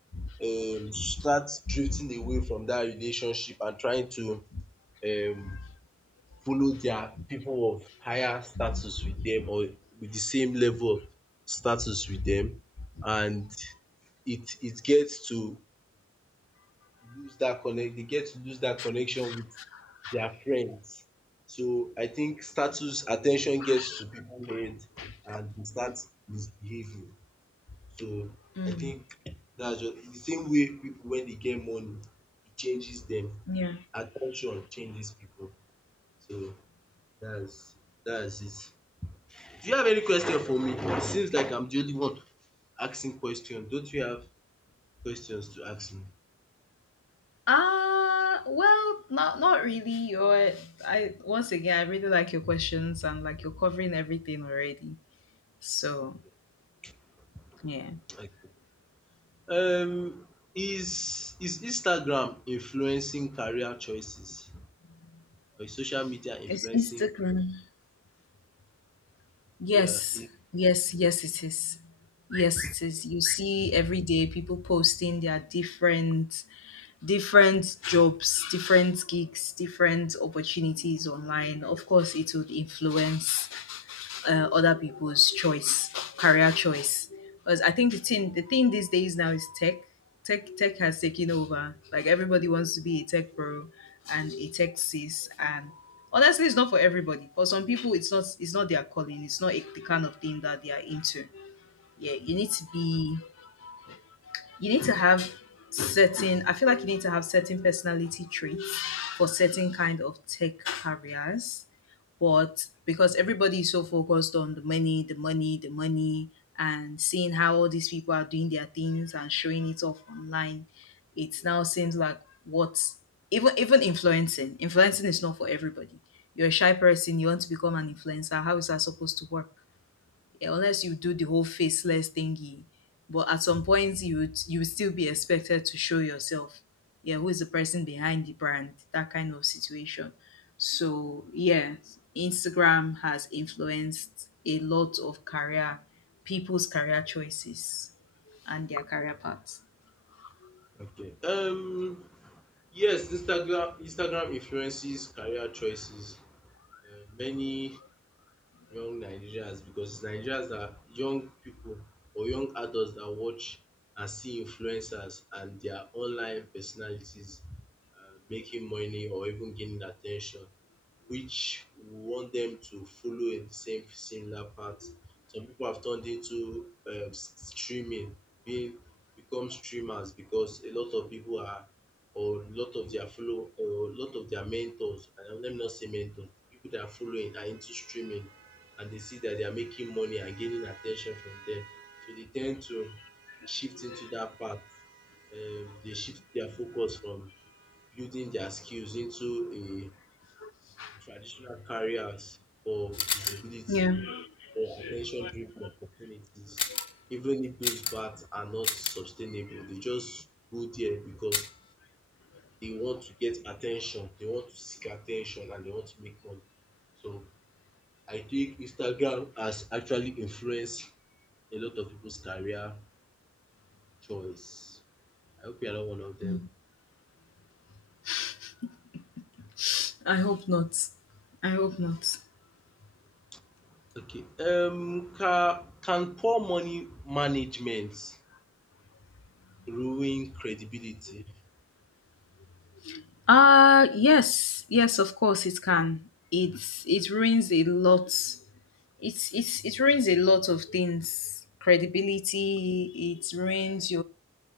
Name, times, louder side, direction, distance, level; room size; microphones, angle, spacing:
voice 1, 0.4-4.4 5.0-5.6 6.5-11.1 11.5-12.6 13.0-13.7 14.3-15.6 17.0-19.5 20.1-21.0 21.5-24.8 25.2-27.1 28.0-28.4 28.7-32.1 32.6-33.4 33.9-35.1 35.4-35.5 36.3-36.6 37.2-37.6 38.1-38.7 39.3-42.2 42.8-44.2 45.0-46.1 56.8-56.9 58.1-58.3 59.5-60.3 60.5-64.5 65.6-67.1 69.7-70.3 72.3-72.7 73.2-73.4 150.8-152.4 152.7-156.3 156.9-157.8 158.7-161.8 162.1-163.6 164.0-167.4 168.0-170.5 171.1-174.9 175.3-178.1 178.5-178.8 179.3-181.7 182.1-186.3 186.6-188.3 188.8-191.6 192.1-192.9 193.5-194.6 195.3-197.3 198.0-199.9 201.1-202.4 202.7-203.8 204.5-205.7 206.0-206.6 207.1-210.2 210.5-211.5 212.6-216.4 217.0-217.2 218.1-220.9 221.5-222.8 224.1-224.8 225.4-226.4 234.0-238.2 239.7-241.2, equal, 5° left, 0.9 m, -33 dB
voice 2, 19.7-20.2 23.8-23.9 24.5-24.6 25.0-25.1 28.6-28.9 33.5-33.8 47.5-55.0 55.6-56.2 57.6-58.0 66.5-67.6 69.6-70.2 70.5-71.8 72.3-89.9 90.3-101.5 102.0-104.0 104.3-111.6 112.2-116.3 116.6-120.6 121.2-122.2 122.5-122.9 123.3-125.9 126.4-129.5 130.4-132.6 133.1-136.5 137.0-140.1 140.6-141.8 142.2-144.0 144.4-145.8 146.3-147.9 148.5-149.6 174.7-175.0 182.9-183.0 193.9-194.1 195.9-196.0 200.4-200.5 200.8-201.0 203.2-203.4 203.7-205.3 206.7-206.9 209.5-209.6 226.2-226.5 228.0-229.0 229.6-230.9 231.4-232.2 242.8-248.4 249.0-251.3 251.6-254.0, left 5 dB, 80° left, 0.8 m, -27 dB
sound 1, 185.7-192.3 192.6-198.0, right 5 dB, 55° right, 5.4 m, -55 dB
sound 2, 202.9-203.5 206.6-207.0 207.6-208.2 208.6-209.1 211.3-211.6, left 6 dB, 25° left, 2.0 m, -32 dB
22.5 x 9.3 x 2.3 m
head